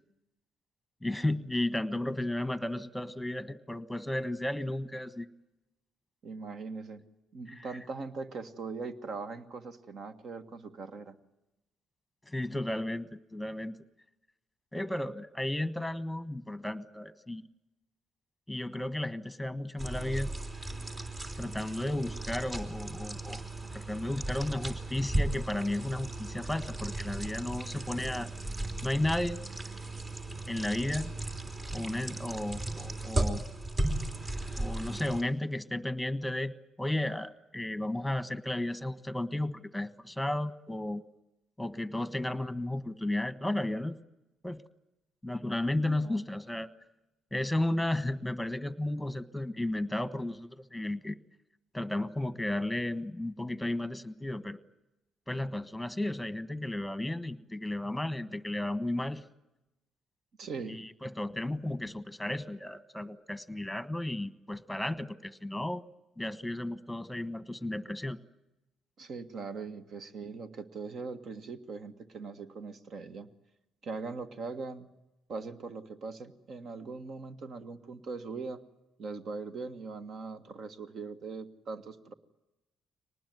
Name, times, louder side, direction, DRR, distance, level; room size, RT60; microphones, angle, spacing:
voice 1, 1.0-5.3 12.3-13.8 14.7-17.4 18.5-20.3 21.4-23.4 23.7-28.3 28.8-29.4 30.5-31.1 31.7-33.4 34.6-41.0 41.6-44.0 44.4-44.6 45.2-46.7 47.3-51.2 51.7-54.6 55.3-59.2 60.7-65.8 66.2-68.2, left 1 dB, 5° left, 14 dB, 1.3 m, -33 dB
voice 2, 6.2-7.0 7.3-11.1 45.8-46.2 60.4-60.8 69.0-73.3 73.8-74.9 75.3-78.6 79.0-82.1, right 4 dB, 60° right, 9 dB, 1.6 m, -41 dB
sound 1, 19.8-35.2, right 2 dB, 35° right, 3.4 m, -36 dB
24.0 x 19.5 x 9.3 m, 0.97 s
supercardioid pair, 55°, 0 cm